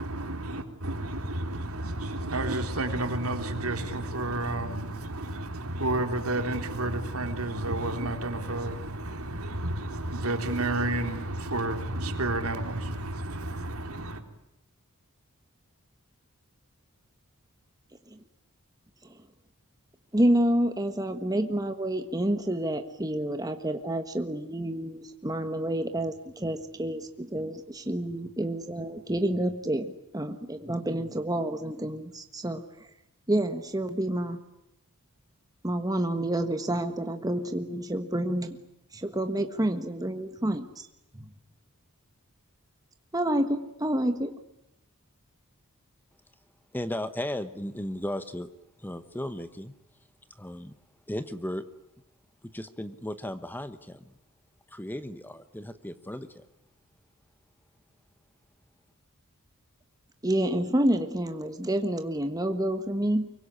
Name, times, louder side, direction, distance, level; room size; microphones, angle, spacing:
voice 1, 0.0-14.2, right 2 dB, 70° right, 3.6 m, -31 dB
voice 2, 20.1-32.9 33.3-34.4 35.6-38.6 38.9-40.9 41.1-41.3 43.1-44.3 60.2-63.3, right 1 dB, 15° right, 1.4 m, -28 dB
voice 3, 46.7-48.5 48.8-49.7 50.4-50.7 51.1-51.6 52.4-54.1 54.7-56.5, left 1 dB, 10° left, 1.0 m, -35 dB
24.5 x 23.5 x 9.9 m
head